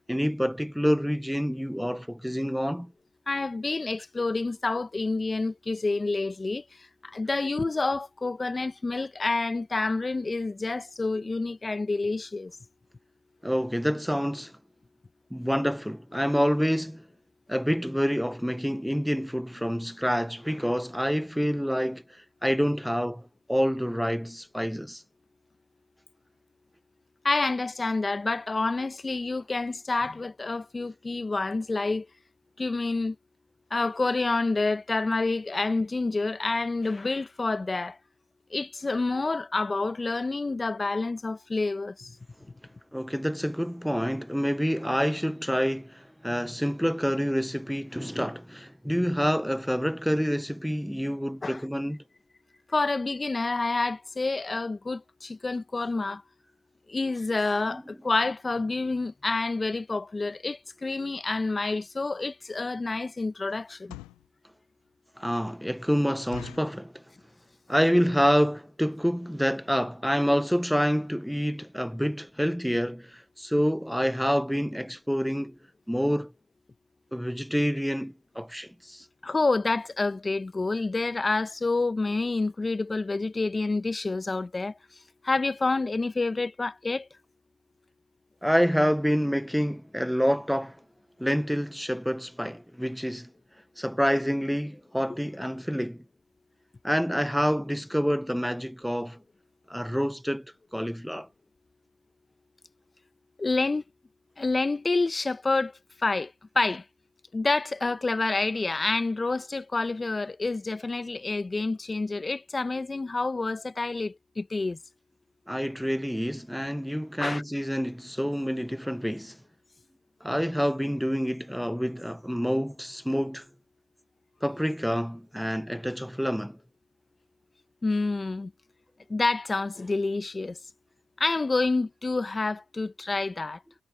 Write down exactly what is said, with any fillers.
Any particular region you are focusing on? I've been exploring South Indian cuisine lately. The use of coconut milk and tamarind is just so unique and delicious. Okay, that sounds wonderful. I'm always a bit wary of making Indian food from scratch because I feel like I don't have all the right spices. I understand that, but honestly, you can start with a few key ones like cumin, uh, coriander, turmeric, and ginger, and build for there. It's more about learning the balance of flavors. Okay, that's a good point. Maybe I should try a simpler curry recipe to start. Do you have a favorite curry recipe you would recommend? For a beginner, I had say a good chicken korma is uh, quite forgiving and very popular. It's creamy and mild, so it's a nice introduction. Ah, Yakuma sounds perfect. I will have to cook that up. I'm also trying to eat a bit healthier, so I have been exploring more vegetarian options. Oh, that's a great goal. There are so many incredible vegetarian dishes out there. Have you found any favorite one yet? I have been making a lot of lentil shepherd's pie, which is surprisingly hearty and filling. And I have discovered the magic of a roasted cauliflower. Len- Lentil shepherd pie. pie. That's a clever idea, and roasted cauliflower is definitely a game changer. It's amazing how versatile it, it is. Ah, it really is, and you can season it so many different ways. I have been doing it uh, with uh, smoked, smoked paprika and a touch of lemon. Hmm, that sounds delicious. I am going to have to try that.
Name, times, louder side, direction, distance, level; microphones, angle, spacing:
voice 1, 0.1-2.9 13.4-14.6 15.3-17.0 17.5-25.0 42.9-52.0 65.2-67.0 67.7-75.5 75.9-76.3 77.1-79.1 88.4-90.8 91.2-93.3 93.8-96.0 96.8-99.2 99.7-100.5 100.7-101.3 115.5-119.4 120.2-123.5 124.4-126.6, equal, ahead, 0.8 m, -27 dB
voice 2, 3.3-12.6 27.2-32.1 32.6-33.1 33.7-38.0 38.5-42.2 51.4-51.6 52.7-56.2 56.9-64.0 79.2-84.8 85.2-87.1 103.4-103.8 104.4-106.8 107.3-114.8 117.2-117.4 127.8-128.5 129.1-130.6 131.2-133.6, left 3 dB, 35° left, 1.3 m, -28 dB
sound 1, 62.1-62.2 62.7-62.9 63.6-64.3 64.9-65.0 65.3-65.4 65.7-65.8 66.3-66.8 67.4-67.7 68.0-68.1 68.3-68.6 69.1-69.2 69.4-69.6 69.9-70.0 70.2-70.3, left 20 dB, 90° left, 0.7 m, -45 dB
hypercardioid pair, 40°, 0 cm